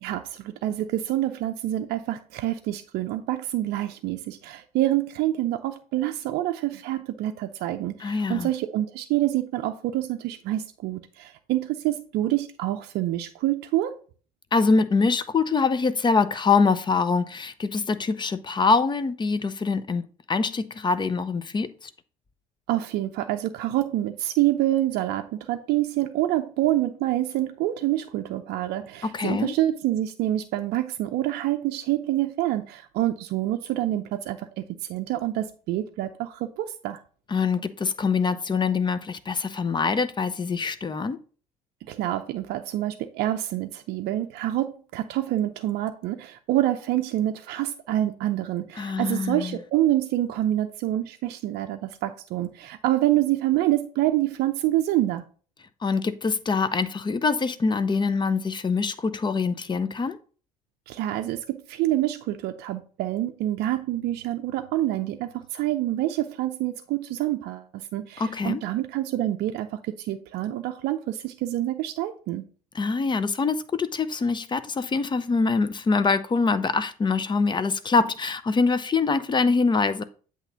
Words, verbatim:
Ja, absolut. Also gesunde Pflanzen sind einfach kräftig grün und wachsen gleichmäßig, während kränkende oft blasse oder verfärbte Blätter zeigen. Ah Und ja. solche Unterschiede sieht man auf Fotos natürlich meist gut. Interessierst du dich auch für Mischkultur? Also mit Mischkultur habe ich jetzt selber kaum Erfahrung. Gibt es da typische Paarungen, die du für den Em Einstieg gerade eben auch empfiehlst? Auf jeden Fall. Also Karotten mit Zwiebeln, Salat mit Radieschen oder Bohnen mit Mais sind gute Mischkulturpaare. Sie Okay. unterstützen sich nämlich beim Wachsen oder halten Schädlinge fern. Und so nutzt du dann den Platz einfach effizienter und das Beet bleibt auch robuster. Und gibt es Kombinationen, die man vielleicht besser vermeidet, weil sie sich stören? Klar, auf jeden Fall. Zum Beispiel Erbsen mit Zwiebeln, Karot Kartoffeln mit Tomaten oder Fenchel mit fast allen anderen. Also solche Ah. ungünstigen Kombinationen schwächen leider das Wachstum. Aber wenn du sie vermeidest, bleiben die Pflanzen gesünder. Und gibt es da einfache Übersichten, an denen man sich für Mischkultur orientieren kann? Klar, also es gibt viele Mischkulturtabellen in Gartenbüchern oder online, die einfach zeigen, welche Pflanzen jetzt gut zusammenpassen. Okay. Und damit kannst du dein Beet einfach gezielt planen und auch langfristig gesünder gestalten. Ah ja, das waren jetzt gute Tipps und ich werde das auf jeden Fall für meinen für meinen Balkon mal beachten. Mal schauen, wie alles klappt. Auf jeden Fall vielen Dank für deine Hinweise.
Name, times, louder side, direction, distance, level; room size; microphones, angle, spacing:
voice 1, 0.0-14.0 22.7-37.0 41.9-55.2 60.9-72.4, right 14 dB, 55° right, 0.6 m, -27 dB
voice 2, 8.0-8.5 14.5-21.9 29.1-29.5 37.3-41.2 48.8-49.6 55.8-60.2 68.2-68.6 72.7-80.0, left 4 dB, 20° left, 0.6 m, -24 dB
8.1 x 2.9 x 5.5 m
hypercardioid pair, 65°, 20 cm